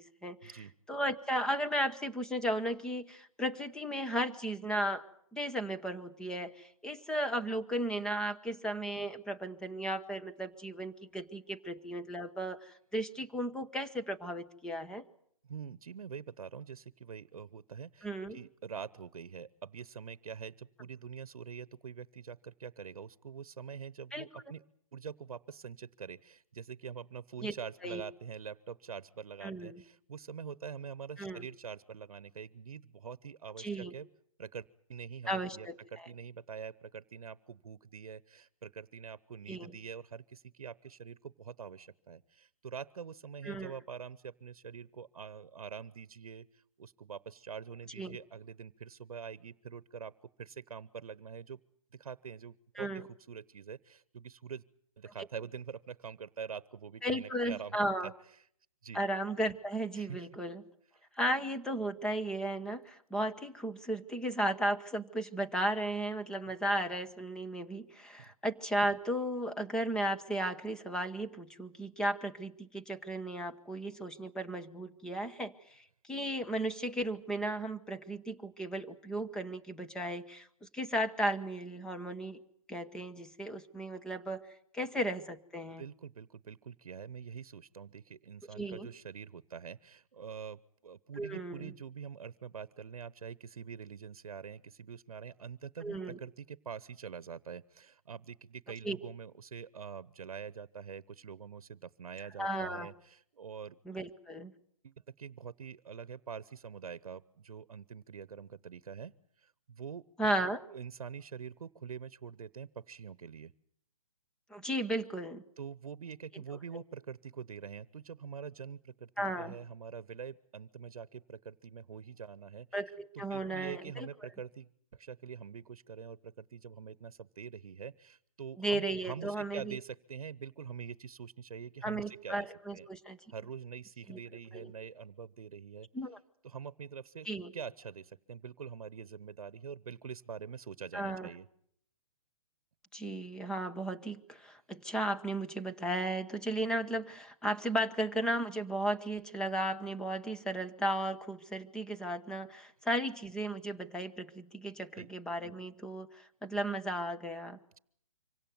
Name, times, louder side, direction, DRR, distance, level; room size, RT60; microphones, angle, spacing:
voice 1, 0.0-0.5 0.9-5.0 5.3-15.0 18.0-18.4 24.1-24.3 27.4-27.5 27.8-28.0 29.4-29.8 31.2-31.5 33.6-33.9 35.3-35.8 39.5-39.7 43.4-43.7 48.0-48.2 52.8-53.0 57.0-58.1 58.9-60.6 61.2-82.4 82.7-84.4 84.7-85.8 88.5-88.9 91.2-91.7 95.8-96.2 98.8-99.0 102.4-102.9 103.9-104.5 110.2-110.6 114.5-115.4 116.7-116.8 119.2-119.6 122.7-124.1 128.6-129.8 131.8-133.2 134.1-134.2 134.5-134.7 135.9-136.2 137.3-137.5 140.9-141.3 142.9-157.6, right 1 dB, 5° left, 8 dB, 0.9 m, -35 dB
voice 2, 15.5-24.6 24.9-34.1 34.4-50.1 50.4-51.6 51.9-54.6 55.0-58.1 58.8-59.0 59.9-60.3 68.2-68.3 85.8-103.8 104.8-109.1 109.4-110.0 110.7-113.5 115.6-122.8 123.1-132.5 132.7-132.9 133.3-135.9 136.4-137.3 137.5-141.5 155.0-155.1, right 7 dB, 75° right, 18 dB, 0.9 m, -45 dB
25.0 x 17.5 x 9.2 m, 0.66 s
hypercardioid pair, 150°, 18 cm